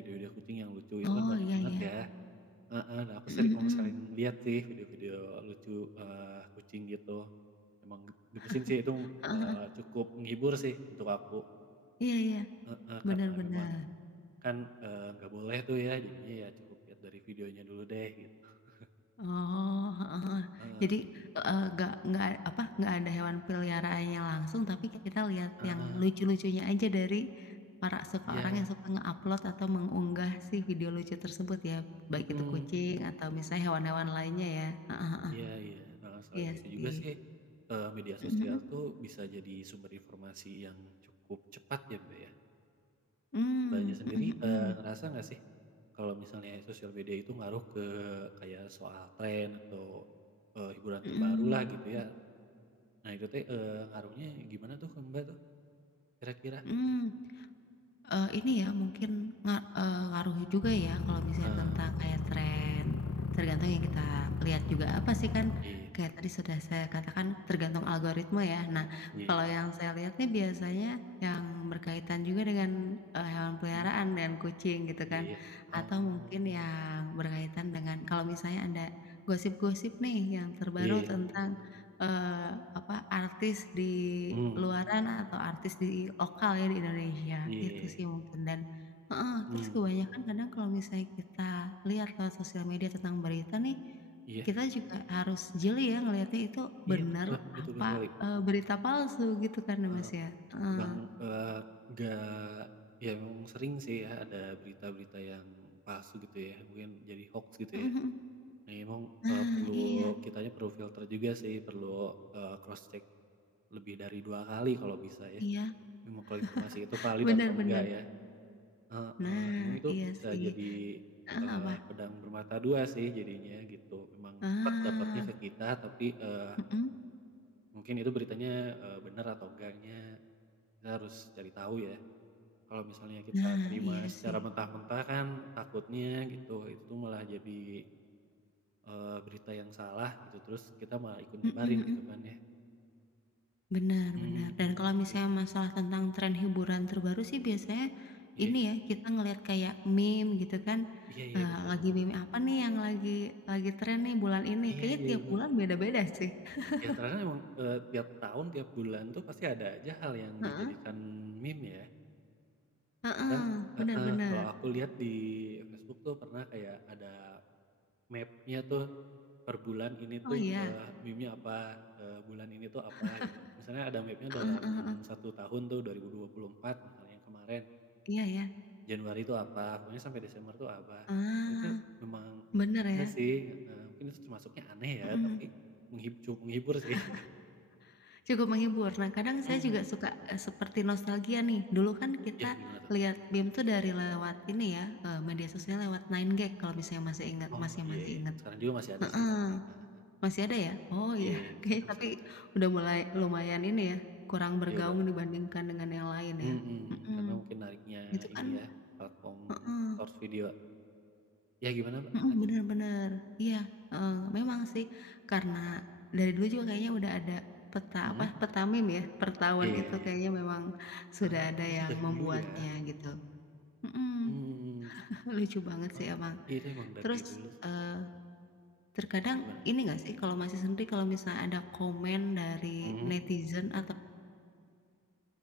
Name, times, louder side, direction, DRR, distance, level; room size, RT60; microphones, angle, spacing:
voice 1, 0.0-2.1 2.7-6.5 6.7-7.3 7.8-11.4 12.7-13.7 14.4-16.5 17.0-18.9 20.6-20.9 25.6-26.0 28.2-28.7 32.1-33.1 35.3-37.2 37.7-40.9 41.3-41.4 41.7-42.3 43.7-45.4 45.9-50.0 50.5-52.1 53.0-55.4 56.2-56.6 61.4-61.8 65.6-65.9 69.1-69.4 73.7-73.9 75.1-75.4 75.7-76.7 80.8-81.1 84.3-84.8 87.4-88.0 89.5-89.8 94.2-94.5 96.9-98.1 99.9-100.1 100.7-102.7 103.0-107.9 108.7-113.0 113.7-115.4 116.0-118.1 118.9-120.0 120.2-121.0 121.4-126.6 127.7-130.2 130.8-132.0 132.7-137.9 138.9-142.4 144.2-145.2 148.4-148.5 151.1-152.1 154.7-155.4 156.8-161.9 163.2-163.5 163.8-165.6 166.0-167.4 168.1-168.9 169.5-173.4 173.7-177.7 178.9-181.1 181.5-181.7 182.0-182.4 182.9-185.5 185.9-187.0 189.4-189.8 192.4-192.8 197.5-199.4 201.2-201.6 204.7-205.0 206.4-208.7 209.0-209.7 210.0-210.5 211.6-212.4 218.0-218.3 219.6-220.1 221.2-222.7 224.2-225.0 225.9-226.1 226.5-227.5 229.4-229.6 232.8-233.1, right 3 dB, 40° right, 12 dB, 0.7 m, -40 dB
voice 2, 1.0-1.9 3.3-3.9 8.4-8.6 9.2-9.6 12.0-12.5 13.0-13.9 19.2-24.8 25.0-27.5 27.8-32.2 32.5-35.4 36.3-37.0 38.2-38.6 43.3-44.8 51.0-51.7 56.6-57.1 58.0-63.0 63.4-65.7 66.0-78.9 79.3-88.6 89.1-91.1 91.4-93.8 94.4-101.0 107.7-108.1 109.2-110.1 115.4-115.7 116.4-116.6 116.9-117.9 119.2-120.5 121.3-121.8 124.4-125.3 126.7-126.9 133.3-134.4 141.4-142.0 143.7-157.0 160.4-160.7 163.0-164.5 170.2-170.7 173.0-173.4 174.3-175.0 178.1-178.5 181.1-181.8 182.5-183.1 185.1-185.4 186.9-187.0 188.1-192.6 192.9-198.3 199.0-199.6 200.2-204.0 204.3-206.6 207.1-207.4 208.1-208.6 209.5-210.0 212.1-215.8 216.1-217.4 217.9-223.2 223.8-224.4 224.8-226.4 227.0-227.3 227.6-228.1 228.9-233.9, left 3 dB, 50° left, 11 dB, 0.8 m, -34 dB
sound 1, 60.6-65.6, left 4 dB, 90° left, 0.6 m, -35 dB
25.5 x 13.0 x 9.8 m, 2.4 s
head